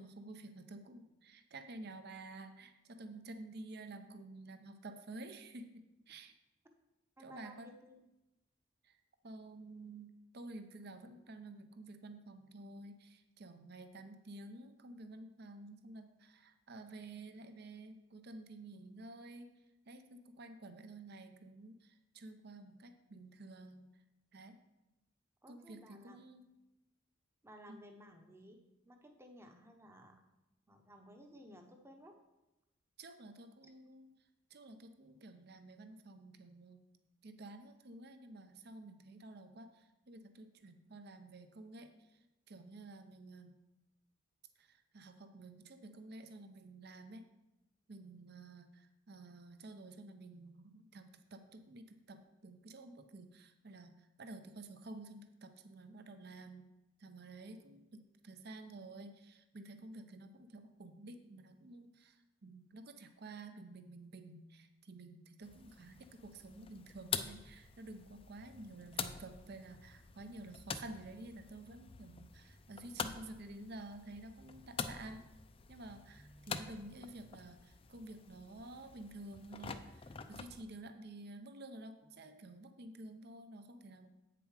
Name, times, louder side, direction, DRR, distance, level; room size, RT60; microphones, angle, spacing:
voice 1, 0.0-6.3 7.2-7.7 8.8-9.0 9.2-19.5 19.9-23.9 24.3-24.6 25.5-26.4 27.7-27.8 33.0-34.1 34.5-36.8 37.2-42.2 42.5-43.6 44.6-47.2 47.9-56.7 57.0-75.2 75.7-84.1, right 2 dB, 55° right, 9 dB, 0.7 m, -51 dB
voice 2, 7.2-8.0 25.4-26.2 27.4-28.6 28.8-30.2 30.7-32.2, equal, 15° right, 4 dB, 0.8 m, -56 dB
sound 1, 65.4-80.6, left 6 dB, 30° left, 0.4 m, -46 dB
sound 2, 67.3-77.3, right 1 dB, 70° right, 1.6 m, -67 dB
8.2 x 6.9 x 4.8 m, 0.98 s
head